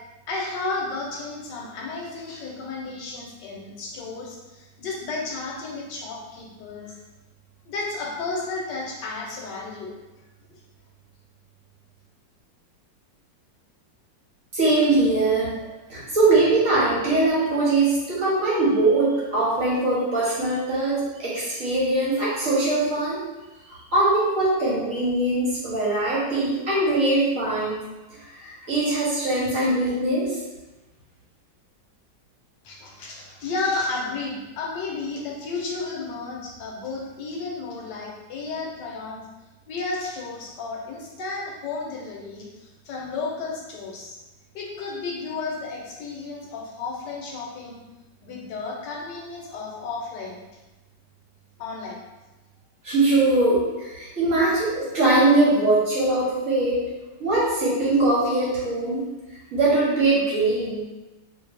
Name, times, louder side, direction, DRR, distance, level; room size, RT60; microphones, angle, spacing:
voice 1, 0.3-7.0 7.7-9.9 10.5-10.6 32.6-39.2 39.7-44.1 44.5-47.8 48.2-50.4 51.6-52.0, left 3 dB, 75° left, -2 dB, 1.2 m, -32 dB
voice 2, 14.5-15.6 15.9-23.2 23.7-27.8 28.3-30.4 52.8-56.9 57.2-59.0 59.5-60.8, right 2 dB, 55° right, -7 dB, 1.0 m, -21 dB
2.7 x 2.5 x 3.2 m, 1.1 s
omnidirectional pair, 1.9 m